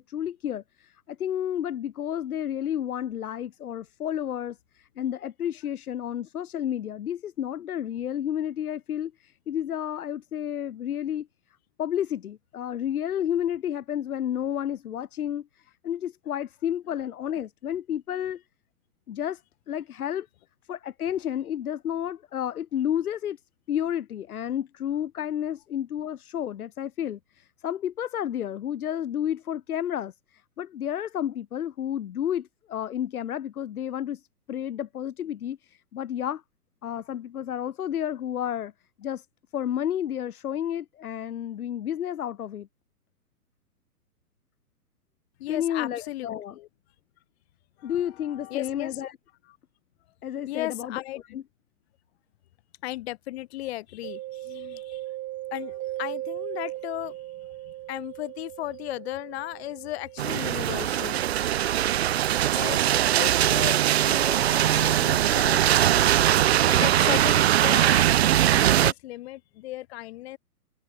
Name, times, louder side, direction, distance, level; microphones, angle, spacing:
voice 1, 0.0-11.3 11.8-18.4 19.1-19.4 19.7-20.3 20.7-23.4 23.7-34.2 34.5-36.4 36.8-38.7 39.0-39.3 39.5-42.7 45.5-46.5 47.8-49.1 50.2-51.0 51.3-51.4, left 10 dB, 65° left, 1.0 m, -31 dB
voice 2, 45.4-46.7 47.8-49.0 49.5-49.6 50.5-51.2 52.8-55.0 55.5-61.2 62.5-62.8 63.2-65.8 66.6-70.4, left 17 dB, 40° left, 2.2 m, -36 dB
Mallet percussion, 54.0-63.6, right 16 dB, 25° right, 5.8 m, -39 dB
sound 1, 60.2-68.9, right 12 dB, 45° right, 0.5 m, -21 dB
figure-of-eight pair, 125°, 46 cm